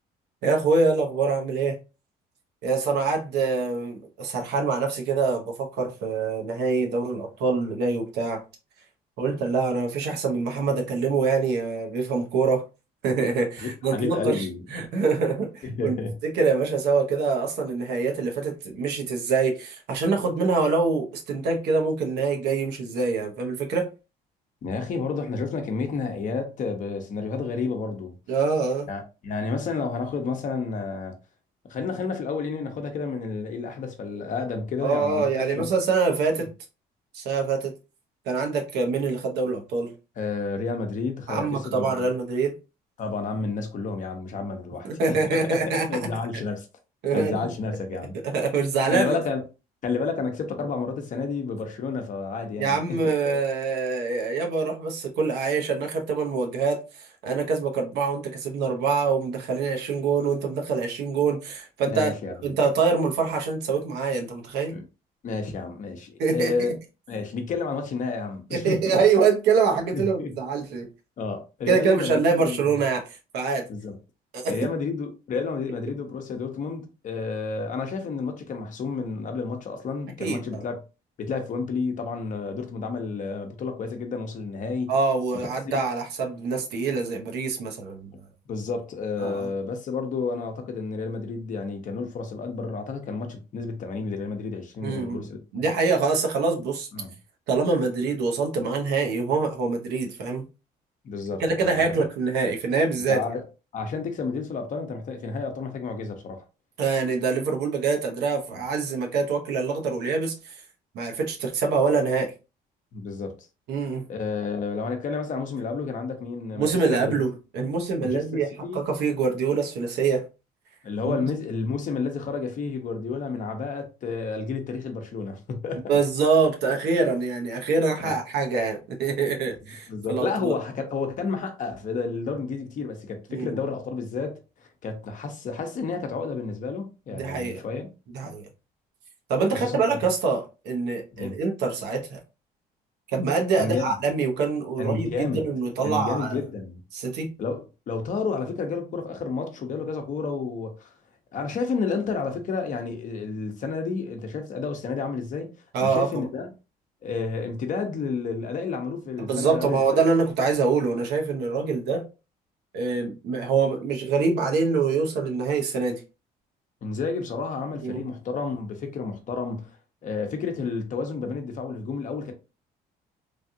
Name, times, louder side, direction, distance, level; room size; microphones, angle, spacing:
voice 1, 0.4-1.7 2.6-8.4 9.2-12.6 13.0-15.9 16.2-23.9 28.3-28.9 34.8-36.5 37.1-37.7 38.3-39.9 41.3-42.5 44.8-46.1 47.0-47.5 48.2-49.2 52.6-64.8 66.2-66.5 68.5-70.9 71.7-73.0 73.3-73.7 74.3-74.5 80.2-80.6 84.9-88.1 89.2-89.5 94.8-95.2 95.5-96.9 97.5-100.4 101.4-103.2 106.8-110.6 110.9-112.3 113.7-114.1 116.6-118.5 118.7-120.2 121.0-121.2 125.9-130.5 133.3-133.6 137.1-137.6 138.1-138.5 139.3-142.2 143.1-146.4 146.9-147.3 155.7-156.3 159.2-162.1 162.7-166.0 167.8-168.1, right 4 dB, 80° right, 0.9 m, -25 dB
voice 2, 13.6-14.6 15.6-16.2 24.6-28.2 28.9-31.2 31.7-35.7 40.2-42.1 43.0-46.7 47.1-48.2 48.9-49.4 49.8-53.4 61.9-62.3 64.7-64.8 65.2-66.7 67.1-69.0 69.9-70.3 71.2-72.7 73.7-74.0 74.5-80.8 81.2-84.9 85.3-85.9 88.5-95.6 96.9-97.1 101.0-101.8 103.1-103.4 103.7-106.4 108.5-108.6 112.9-113.4 114.1-117.2 118.0-118.9 120.8-125.9 128.0-128.1 129.9-134.4 134.8-137.9 139.5-140.0 141.1-141.4 143.6-143.9 144.8-145.5 145.8-146.8 147.4-150.9 151.3-156.5 157.0-159.8 166.8-169.8 170.0-172.3, left 4 dB, 50° left, 0.8 m, -31 dB
3.3 x 2.4 x 2.7 m
cardioid pair, 110°, 17 cm